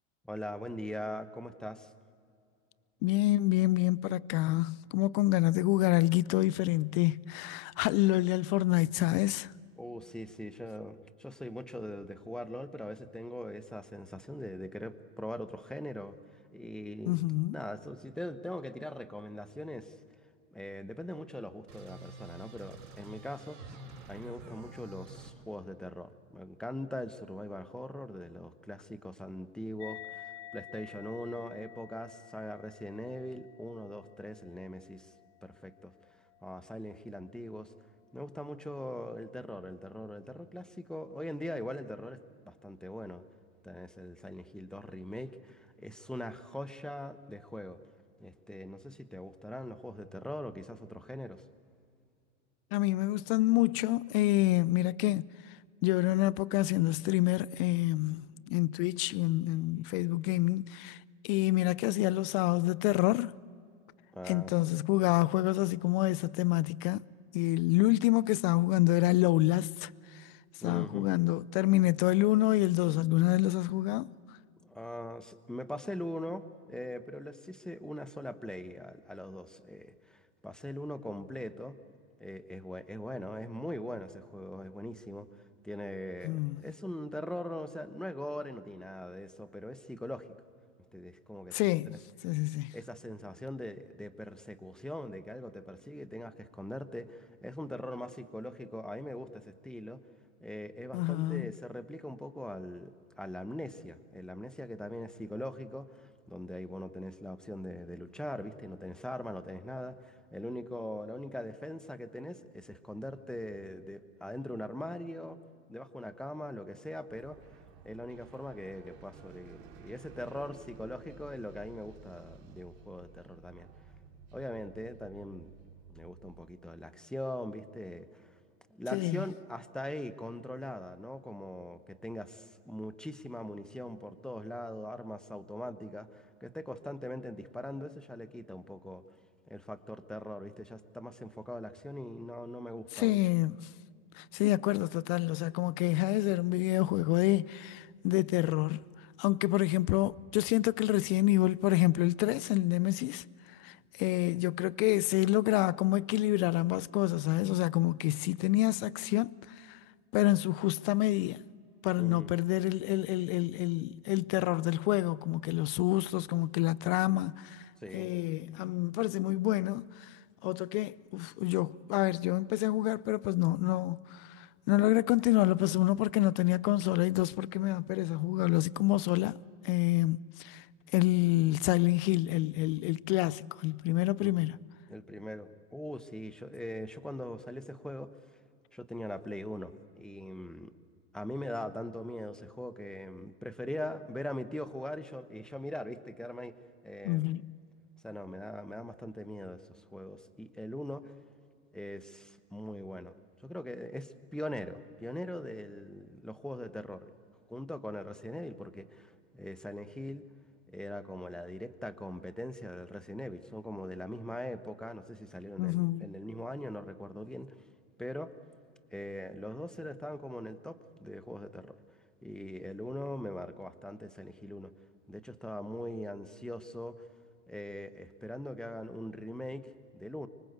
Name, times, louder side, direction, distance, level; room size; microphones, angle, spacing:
voice 1, 0.3-1.9 9.8-16.2 16.5-17.2 17.5-20.0 20.5-23.8 24.1-35.1 35.4-35.9 36.4-37.7 38.1-42.2 42.4-43.2 43.6-47.8 48.2-51.4 64.1-64.5 70.6-71.1 74.7-81.8 82.2-85.3 85.6-90.3 90.9-92.0 92.7-100.0 100.4-102.9 103.2-115.4 115.7-117.4 117.8-123.7 124.3-125.5 125.9-128.3 128.7-139.0 139.5-143.2 162.0-162.3 167.1-167.2 167.8-168.1 184.2-184.3 184.9-188.1 188.7-190.7 191.1-197.4 198.0-201.2 201.7-203.2 203.4-207.1 207.5-210.2 210.7-217.5 218.0-218.3 218.9-221.8 222.2-224.7 225.1-227.1 227.5-230.3, left 1 dB, ahead, 1.1 m, -41 dB
voice 2, 3.0-9.5 17.1-17.6 52.7-55.2 55.8-61.0 61.2-63.3 64.3-67.1 67.3-69.9 70.2-70.3 70.6-74.1 86.2-86.6 91.5-92.0 92.2-92.8 100.9-101.5 128.9-129.2 143.0-143.7 144.2-148.8 149.2-153.2 153.6-159.4 159.7-159.8 160.1-161.4 161.8-167.6 167.9-170.1 170.4-179.4 179.6-180.6 180.9-184.6 197.0-197.5 215.6-216.1, left 18 dB, 50° left, 0.6 m, -28 dB
sound 1, 21.7-25.3, right 2 dB, 90° right, 5.6 m, -48 dB
sound 2, 29.8-36.7, left 13 dB, 75° left, 0.9 m, -50 dB
sound 3, 117.1-126.4, right 6 dB, 65° right, 3.2 m, -54 dB
25.0 x 24.5 x 8.2 m
supercardioid pair, 130°, 35 cm